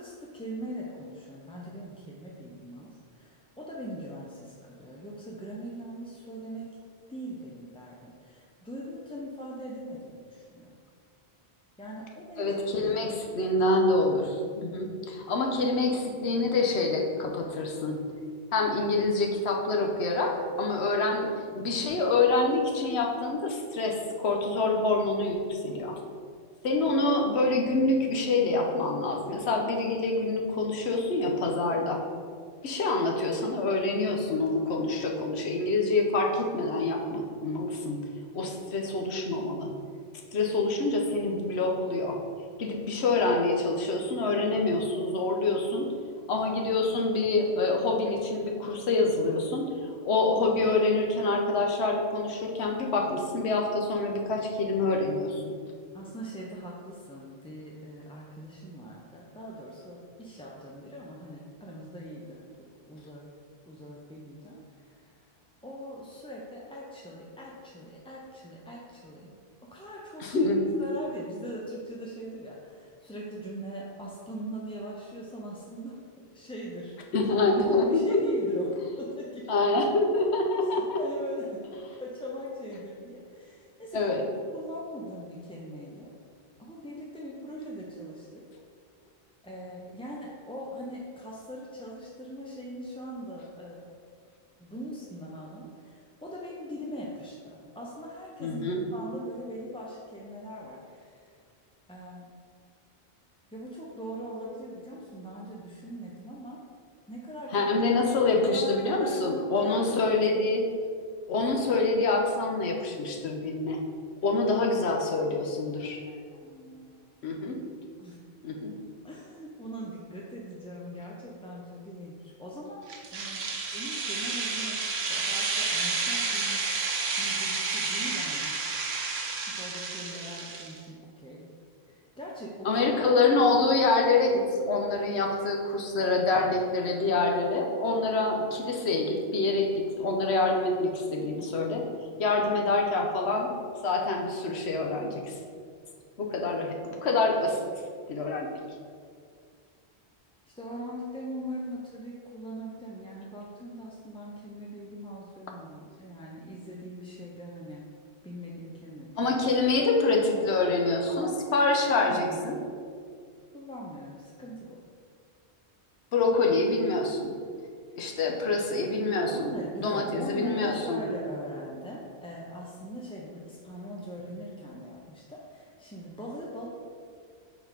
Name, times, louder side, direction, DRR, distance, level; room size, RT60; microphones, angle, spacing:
voice 1, 0.0-6.7 7.1-10.8 11.8-13.0 20.1-20.7 55.9-63.2 63.7-65.2 65.6-69.3 69.6-70.5 70.8-76.0 76.3-77.0 77.6-79.5 80.7-84.1 84.5-86.1 86.6-88.4 89.4-93.8 94.6-101.3 101.9-102.3 103.5-106.6 107.1-107.7 108.5-109.8 115.8-117.0 118.0-118.2 119.0-122.9 123.1-128.5 129.1-131.5 131.9-133.1 150.5-157.8 158.2-159.2 160.4-160.5 161.1-161.4 161.9-162.7 163.5-164.8 169.1-176.7, equal, 10° left, -4 dB, 0.4 m, -41 dB
voice 2, 12.4-18.0 18.5-20.3 20.6-26.0 26.6-32.0 32.6-38.0 38.3-39.7 40.3-42.2 42.6-45.9 46.3-49.7 50.0-55.5 70.2-70.6 77.1-78.6 79.5-81.0 83.9-84.3 98.4-98.8 107.5-110.7 111.3-113.8 114.2-116.0 117.2-117.6 118.4-118.7 132.6-141.8 142.2-143.5 143.8-145.3 146.2-147.6 148.1-148.5 159.2-162.6 166.1-167.3 168.0-169.5 169.8-171.0, left 3 dB, 80° left, 1 dB, 1.1 m, -26 dB
sound 1, 122.9-130.8, right 4 dB, 75° right, 1.1 m, -31 dB
4.8 x 4.3 x 5.1 m, 2.1 s
omnidirectional pair, 1.1 m